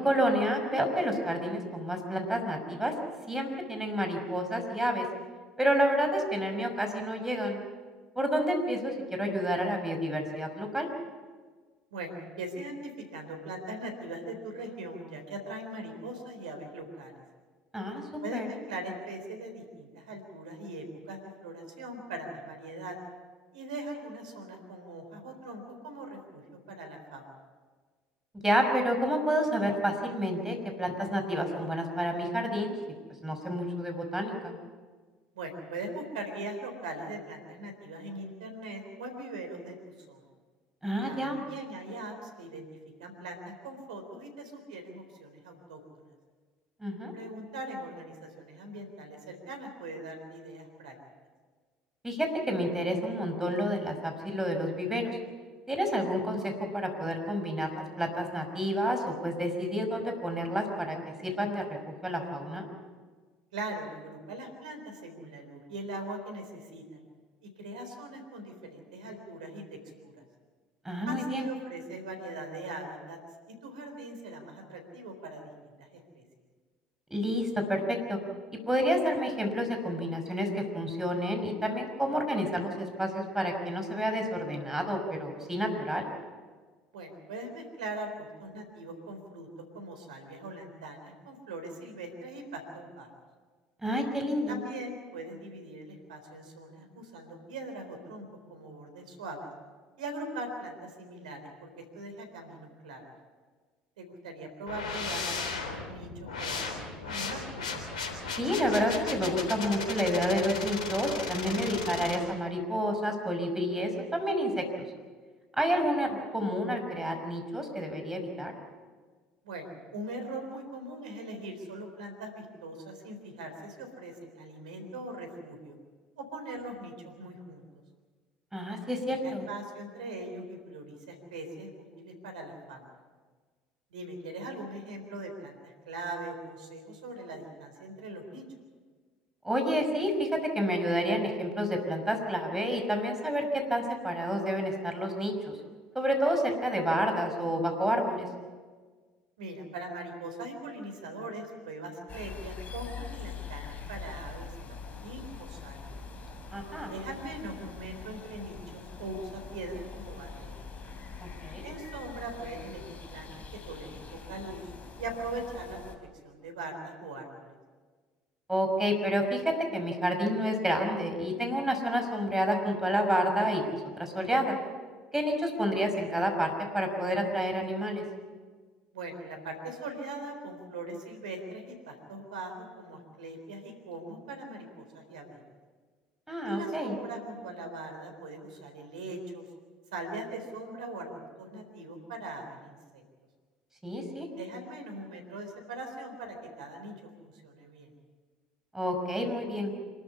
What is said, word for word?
Colonia veo que los jardines con más plantas nativas siempre tienen mariposas y aves, pero la verdad es que en el mío casi no llegan. ¿Por dónde empiezo si quiero ayudar a la biodiversidad local? Bueno, empieza identificando plantas nativas de tu región, ya que atraen mariposas y aves locales. Ah, Puedes súper. mezclar especies de distintas alturas y épocas de floración para más variedad y deja algunas zonas con hojas o troncos como refugios para la fauna. Ya, pero ¿cómo puedo saber fácilmente qué plantas nativas son buenas para mi jardín si pues no sé mucho de botánica? Bueno, puedes buscar guías locales de plantas nativas en internet o en viveros de tu zona. Ah, ya. También hay apps que identifican plantas con fotos y te sugieren opciones autóctonas. Ujú. Preguntar en organizaciones ambientales cercanas puede darte ideas prácticas. Fíjate que me interesa un montón lo de las apps y lo de los viveros. ¿Tienes algún consejo para poder combinar las plantas nativas o pues decidir dónde ponerlas para que sirvan de refugio a la fauna? Claro, agrupa las plantas según la luz y el agua que necesitan y crea zonas con diferentes alturas y texturas. Ah, muy Así bien. ofreces variedad de hábitats y tu jardín será más atractivo para distintas especies. Listo, perfecto. ¿Y podrías darme ejemplos de combinaciones que funcionen y también cómo organizar los espacios para que no se vea desordenado, pero sí natural? Bueno, puedes mezclar arbustos nativos con frutos como salvias o lantanas con flores silvestres y pastos bajos. Ay, qué lindo. También puedes dividir el espacio en zonas usando piedras o troncos como bordes suaves y agrupar plantas similares porque esto deja caminos claros. ¿Te gustaría probar combinar distintos nichos o materiales en un jardín? Sí, la verdad es que me gusta mucho la idea de los nichos y también dedicar áreas a mariposas, colibríes o también insectos. ¿Hay algún error común al crear nichos que debería evitar? Bueno, un error muy común es elegir solo plantas vistosas sin fijarse si ofrecen alimento o refugio, o poner los nichos muy juntos. Ah, sí es Deja cierto. espacio entre ellos y prioriza especies útiles para la fauna. Dime, ¿quieres algún ejemplo de plantas clave o consejos sobre la distancia entre los nichos? Oye, sí, fíjate que me ayudarían ejemplos de plantas clave y también saber qué tan separados deben estar los nichos, sobre todo cerca de bardas o bajo árboles. Mira, para mariposas y polinizadores, pruebas brevia, cosmos y lantanas para aves, jazmín o salvia. Ajá, Deja al menos un metro entre nichos o usa piedras como barrera. En ok. sombra puedes elegir plantas que toleren poca luz y aprovechar la protección de bardas o árboles. Ok, pero fíjate que mi jardín no es grande y tengo una zona sombreada junto a la barda y pues otra soleada. ¿Qué nichos pondrías en cada parte para poder atraer animales? Bueno, en la parte soleada con flores silvestres y pastos bajos como asclepias y comos para mariposas y abejas. En Ah, la ok. sombra junto a la barda puedes usar helechos, salvias de sombra o arbustos nativos para aves e insectos. Sí, sí. Deja al menos un metro de separación para que cada nicho funcione bien. Ok, muy bien.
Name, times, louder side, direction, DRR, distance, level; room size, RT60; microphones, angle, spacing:
voice 1, 0.0-2.9 3.3-5.1 5.6-7.6 8.2-10.9 17.7-18.0 18.3-18.5 28.4-32.7 33.2-34.5 40.8-41.4 46.8-47.1 52.0-55.2 55.7-61.0 61.2-61.8 62.0-62.7 70.8-71.5 77.1-78.2 78.7-86.1 93.8-94.6 108.4-114.6 115.6-118.5 128.5-129.5 139.4-145.6 145.9-148.3 156.5-156.9 161.2-161.7 168.5-173.6 174.0-174.6 175.1-178.0 186.3-187.0 193.8-194.3 198.7-199.7, equal, 10° right, 4 dB, 5.7 m, -29 dB
voice 2, 11.9-17.2 18.2-23.0 23.5-27.3 35.3-39.8 40.1-40.2 41.0-42.6 43.0-46.1 47.1-50.9 63.5-67.1 67.4-69.6 70.0-70.2 71.0-73.2 73.6-76.2 86.9-89.5 89.7-93.1 94.5-98.2 98.5-99.5 100.0-103.0 104.0-105.3 105.5-107.5 119.4-125.8 126.2-127.6 129.2-132.9 133.9-138.4 149.4-154.5 154.9-156.0 156.9-160.5 161.6-163.3 163.7-164.7 165.0-165.9 166.2-167.5 178.9-185.4 186.4-189.4 189.9-193.0 194.3-197.9, right 2 dB, 80° right, 5 dB, 3.9 m, -41 dB
sound 1, 104.7-112.2, left 4 dB, 85° left, 3.7 m, -36 dB
sound 2, 152.1-166.0, left 5 dB, 40° left, 3.8 m, -44 dB
27.0 x 13.5 x 8.4 m, 1.5 s
hypercardioid pair, 65°, 4 cm